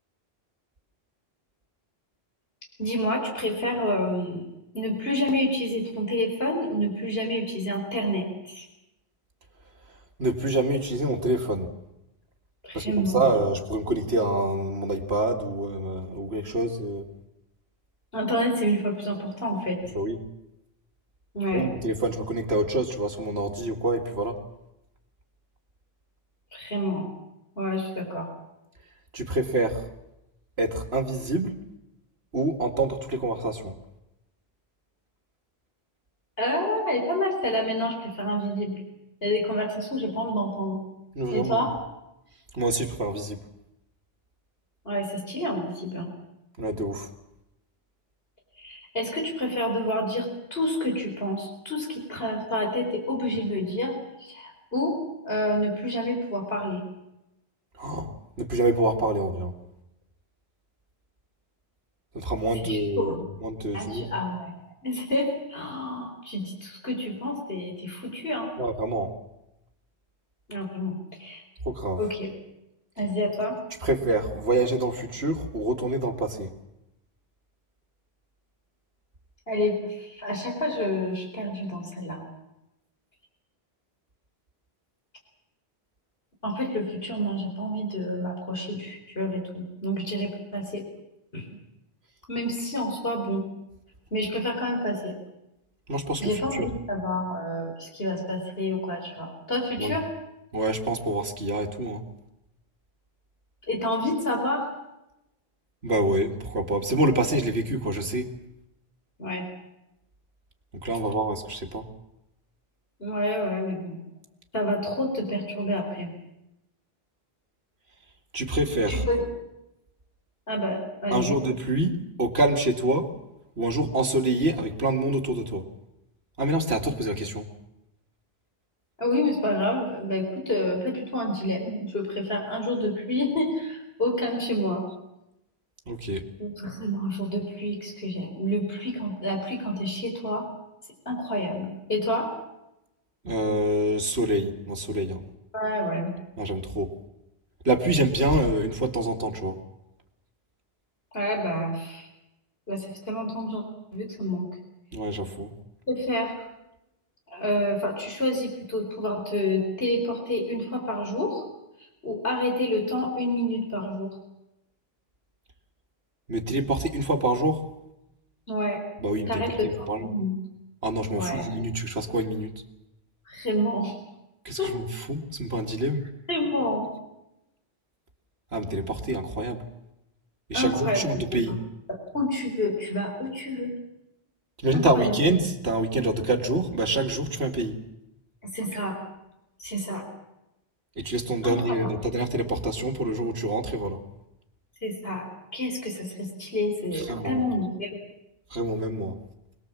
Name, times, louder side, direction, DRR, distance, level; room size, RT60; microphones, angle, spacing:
voice 1, 2.8-4.5 4.7-8.7 12.6-13.3 18.1-19.9 21.3-21.7 26.5-27.1 27.6-28.3 36.4-38.8 39.2-40.9 41.3-41.7 44.8-46.1 48.6-56.8 62.5-63.2 63.7-68.5 70.5-71.4 72.0-72.3 73.0-73.6 79.5-82.3 86.4-90.8 91.3-91.5 92.3-93.5 94.1-95.1 96.2-100.1 103.7-104.7 109.2-109.5 113.0-114.0 114.5-116.1 118.9-119.2 120.5-121.4 129.0-134.8 136.4-140.5 141.0-142.3 145.5-146.1 151.1-152.1 152.7-153.6 153.9-154.5 155.9-156.5 157.3-161.4 161.8-164.2 168.5-168.8 169.3-170.4 171.1-171.5 173.2-174.0 174.6-174.8 176.3-176.9 180.5-181.4 181.9-183.7 184.7-185.2 188.4-189.0 189.6-190.1 191.4-191.9 194.8-198.0, left 1 dB, 70° left, 2 dB, 4.7 m, -28 dB
voice 2, 10.2-11.7 12.7-12.9 13.1-17.1 19.9-20.2 21.5-24.4 29.1-29.8 30.6-31.6 32.3-33.7 41.2-41.6 42.5-43.4 46.6-47.1 57.8-58.1 58.4-59.5 62.1-63.2 63.4-64.1 68.6-69.1 71.6-72.0 73.8-76.5 95.9-96.7 99.8-100.0 100.5-102.1 105.8-108.3 110.8-111.9 118.3-119.0 121.1-123.1 123.6-125.7 126.4-127.5 135.9-136.2 143.2-145.2 146.4-146.9 147.6-149.6 154.9-155.5 166.3-167.6 169.0-170.1 170.8-172.6 174.4-176.0 178.5-179.6 180.5-181.6 184.6-187.8 191.0-194.0 197.1-197.4 198.5-199.1, right 1 dB, 80° right, 4 dB, 2.4 m, -26 dB
25.5 x 20.0 x 7.5 m, 0.90 s
omnidirectional pair, 1.1 m